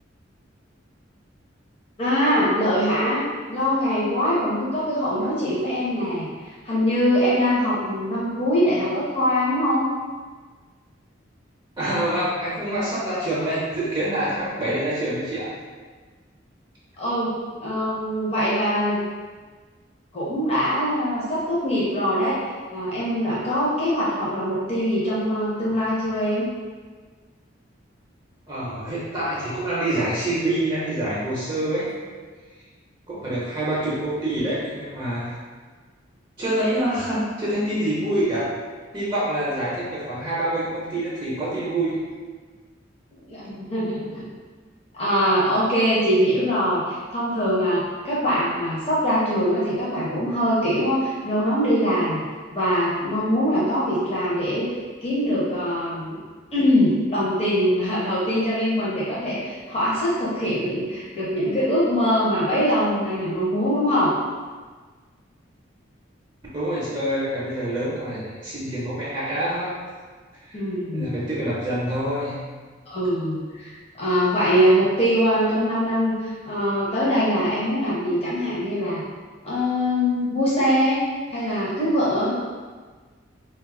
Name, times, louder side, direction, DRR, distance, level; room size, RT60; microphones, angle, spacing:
voice 1, 2.0-3.2 3.5-9.9 17.0-17.3 17.6-19.0 20.1-26.5 43.3-44.2 44.9-52.2 52.5-54.7 55.0-56.2 56.5-64.2 70.5-71.1 72.9-79.0 79.4-81.0 81.3-82.4, equal, 30° left, -8 dB, 0.7 m, -23 dB
voice 2, 11.8-15.5 28.5-31.9 33.1-35.4 36.4-38.5 38.9-42.0 66.5-69.7 70.4-70.6 70.9-72.4, right 1 dB, 25° right, -8 dB, 0.6 m, -26 dB
2.6 x 2.3 x 3.6 m, 1.5 s
head